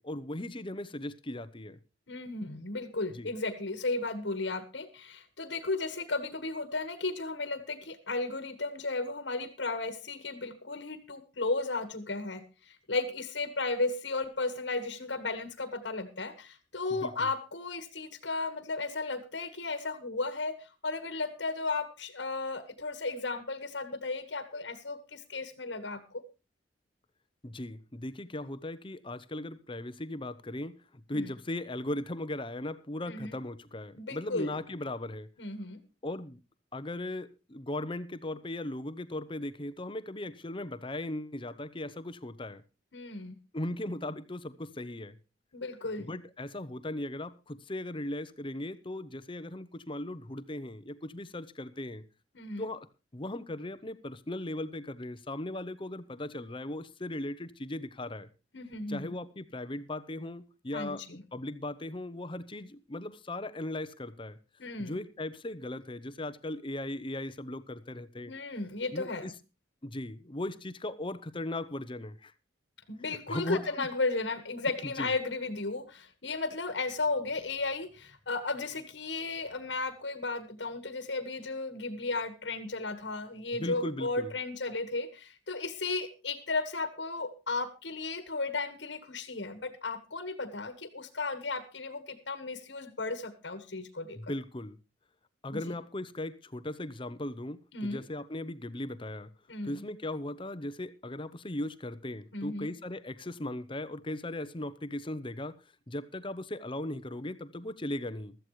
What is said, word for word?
और वही चीज़ हमें सजेस्ट की जाती है। हुँ, हुँ। बिल्कुल, जी। एग्ज़ैक्टली सही बात बोली आपने। तो देखो जैसे कभी-कभी होता है ना कि जो हमें लगता है कि एल्गोरिदम जो है वो हमारी प्राइवेसी के बिल्कुल ही टू क्लोज़ आ चुका है। लाइक इससे प्राइवेसी और पर्सनलाइज़ेशन का बैलेंस का पता लगता है। तो बिल्कुल। आपको इस चीज़ का मतलब ऐसा लगता है कि ऐसा हुआ है? और अगर लगता है तो आप श अ, थोड़ा-सा एग्ज़ाम्पल के साथ बताइए कि आपको ऐसा किस केस में लगा आपको? जी, देखिए क्या होता है कि आजकल अगर प्राइवेसी की बात करें, तो ये जब हुँ। से ये एल्गोरिथम वगैरह आया ना, पूरा हुँ, खत्म हो चुका है। हुँ। मतलब बिल्कुल। ना के बराबर है। हुँ, हुँ। और अगर गवर्नमेंट के तौर पे या लोगों के तौर पे देखें, तो हमें कभी एक्चुअल में बताया ही नहीं जाता कि ऐसा कुछ होता है। हुँ। उनके मुताबिक तो सब कुछ सही है। बिल्कुल। बट ऐसा होता नहीं है। अगर आप खुद से अगर रियलाइज़ करेंगे, तो जैसे अगर हम कुछ मान लो ढूँढते हैं या कुछ भी सर्च करते हैं, हुँ, तो हुँ। अ, वो हम कर रहे हैं अपने पर्सनल लेवल पे कर रहे हैं। सामने वाले को अगर पता चल रहा है, वो इससे रिलेटेड चीज़ें दिखा रहा है, हुँ, हुँ, चाहे वो हुँ। आपकी प्राइवेट बातें हों या हाँ जी। पब्लिक बातें हों, वो हर चीज़ मतलब सारा एनालाइज़ करता है, जो हुँ। एक टाइप से गलत है। जैसे आजकल एआई एआई सब लोग करते रहते हैं। हुँ, ये तो वो है। इस जी, वो इस चीज़ का और खतरनाक वर्ज़न है। बिल्कुल वो तो खतरनाक वर्ज़न है, exactly ji, I agree with you. ये मतलब ऐसा हो गया एआई अ, अब जैसे कि ये अ, मैं आपको एक बात बताऊँ तो जैसे अभी जो गिबली आर्ट ट्रेंड चला था, ये जो बिल्कुल, और बिल्कुल। ट्रेंड चले थे, तो इससे एक तरफ से आपको आपके लिए थोड़े टाइम के लिए खुशी है, बट आपको नहीं पता कि उसका आगे आपके लिए वो कितना मिसयूज़ बढ़ सकता है उस चीज़ को लेकर। बिल्कुल। अगर मैं जी। आपको इसका एक छोटा-सा एग्ज़ाम्पल दूँ, तो हुँ, जैसे आपने अभी गिबली बताया, तो हुँ, इसमें क्या हुआ था, जैसे अगर आप उसे यूज़ करते हैं, हुँ, तो कई हुँ। सारे एक्सेस माँगता है और कई सारे ऐसे नोटिफ़िकेशंस देगा, जब तक आप उसे अलाउ नहीं करोगे, तब तक वो चलेगा नहीं।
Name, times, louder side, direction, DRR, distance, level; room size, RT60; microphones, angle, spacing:
voice 1, 0.0-1.8 3.1-3.3 16.9-17.3 27.4-35.3 36.0-36.4 36.7-42.6 43.5-45.2 46.0-52.0 52.6-52.9 53.1-58.3 58.9-64.4 64.8-68.3 68.9-69.3 69.8-72.3 73.3-73.9 74.8-75.1 83.5-84.3 94.1-94.8 95.4-99.3 99.6-105.6 105.9-108.3, left 1 dB, 30° left, 13 dB, 0.9 m, -38 dB
voice 2, 2.1-26.2 31.1-31.3 33.1-33.3 34.0-34.5 35.4-35.8 42.9-43.4 45.5-46.2 52.3-52.6 58.5-59.1 60.7-61.2 64.6-65.0 68.3-69.3 72.9-94.3 95.5-95.6 97.7-98.0 99.5-99.8 102.3-102.7, left 3 dB, 75° left, 11 dB, 1.6 m, -34 dB
16.0 x 13.5 x 3.2 m, 0.30 s
head